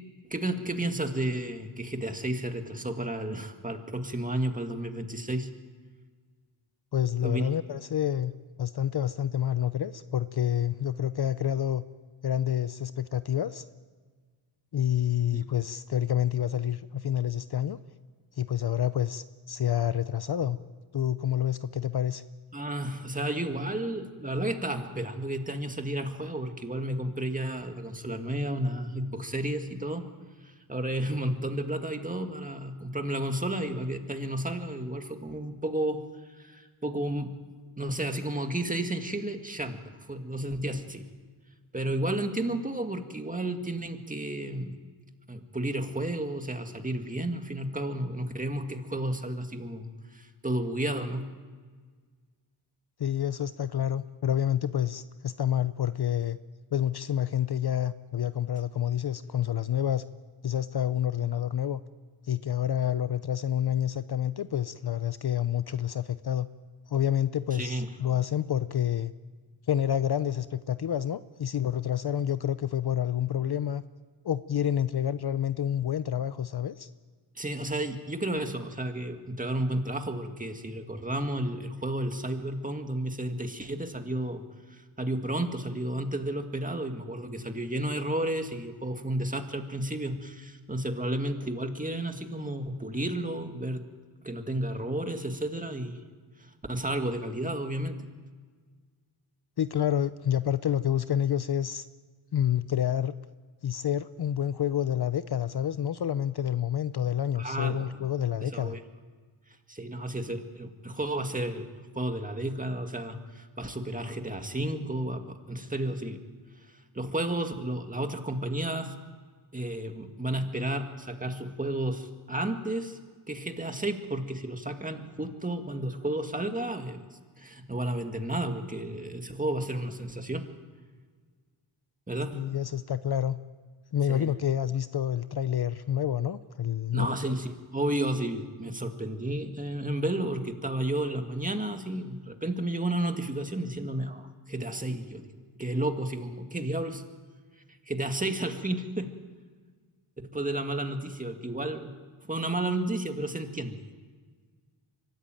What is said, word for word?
¿Qué, pi- qué piensas de que G T A seis se retrasó para el, para el próximo año, para el dos mil veintiséis? Pues la verdad me parece bastante, bastante mal, ¿no crees? Porque yo creo que ha creado grandes expectativas y pues teóricamente iba a salir a finales de este año y pues ahora pues se ha retrasado. ¿Tú cómo lo ves? ¿Qué te parece? Ah, o sea, yo igual, la verdad que estaba esperando que este año saliera el juego, porque igual me compré ya la consola nueva, una Xbox Series y todo. Ahora hay un montón de plata y todo para comprarme la consola y para que este año no salga. Igual fue como un poco, poco, no sé, así como aquí se dice en Chile, chanta, fue, lo sentí así. Pero igual lo entiendo un poco porque igual tienen que eh, pulir el juego, o sea, salir bien, al fin y al cabo, no, no queremos que el juego salga así como todo bugueado, ¿no? Sí, eso está claro, pero obviamente pues está mal porque pues muchísima gente ya había comprado, como dices, consolas nuevas, quizás hasta un ordenador nuevo y que ahora lo retrasen un año exactamente, pues la verdad es que a muchos les ha afectado. Obviamente pues Sí. lo hacen porque genera grandes expectativas, ¿no? Y si lo retrasaron yo creo que fue por algún problema o quieren entregar realmente un buen trabajo, ¿sabes? Sí, o sea, yo creo eso, o sea, que entregaron un buen trabajo porque si recordamos el, el juego, el Cyberpunk dos mil setenta y siete salió, salió pronto, salió antes de lo esperado y me acuerdo que salió lleno de errores y el juego fue un desastre al principio. Entonces probablemente igual quieren así como pulirlo, ver que no tenga errores, etcétera, y lanzar algo de calidad, obviamente. Sí, claro, y aparte lo que buscan ellos es mm, crear y ser un buen juego de la década, ¿sabes? No solamente del momento, del año, ser un Claro, juego de la esa década. obvio. Sí, no, así es. El, el juego va a ser el juego de la década, o sea, va a superar G T A cinco, va, va- en serio, sí. Los juegos, lo- las otras compañías eh, van a esperar sacar sus juegos antes que G T A seis, porque si lo sacan justo cuando el juego salga, eh, no van a vender nada, porque ese juego va a ser una sensación, ¿verdad? Y eso está claro. Me imagino Sí. que has visto el tráiler nuevo, ¿no? El- No, sí, sí, obvio, sí, me sorprendí en, en verlo porque estaba yo en la mañana, así, de repente me llegó una notificación diciéndome oh, G T A seis, y yo digo, qué loco, así como, ¿qué diablos? G T A seis al fin, después de la mala noticia, que igual fue una mala noticia, pero se entiende.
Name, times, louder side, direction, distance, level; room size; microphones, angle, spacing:
voice 1, 0.3-5.5 7.2-7.4 15.3-15.5 22.5-30.1 30.4-36.0 36.3-37.3 37.8-39.8 40.1-41.0 41.7-44.8 45.3-49.9 50.1-51.3 67.5-67.9 77.4-84.4 84.7-93.8 94.2-96.0 96.4-98.1 107.3-107.9 108.4-108.8 109.7-111.7 111.9-116.2 116.9-118.9 119.5-123.0 123.3-127.1 127.4-130.5 132.1-132.4 134.1-134.3 136.9-145.3 145.6-147.0 147.9-149.1 150.2-151.9 152.2-153.8, right 1 dB, 15° right, 2.0 m, -32 dB
voice 2, 6.9-8.3 8.6-11.8 12.2-13.6 14.7-17.8 18.4-20.6 20.9-22.2 53.0-56.4 56.7-60.0 60.4-61.8 62.3-66.5 66.9-69.1 69.7-73.8 74.2-76.9 99.6-101.8 102.3-103.1 103.6-108.8 132.3-133.4 133.9-137.3, left 10 dB, 50° left, 0.7 m, -28 dB
24.5 x 14.0 x 9.0 m
wide cardioid pair, 85°, 48 cm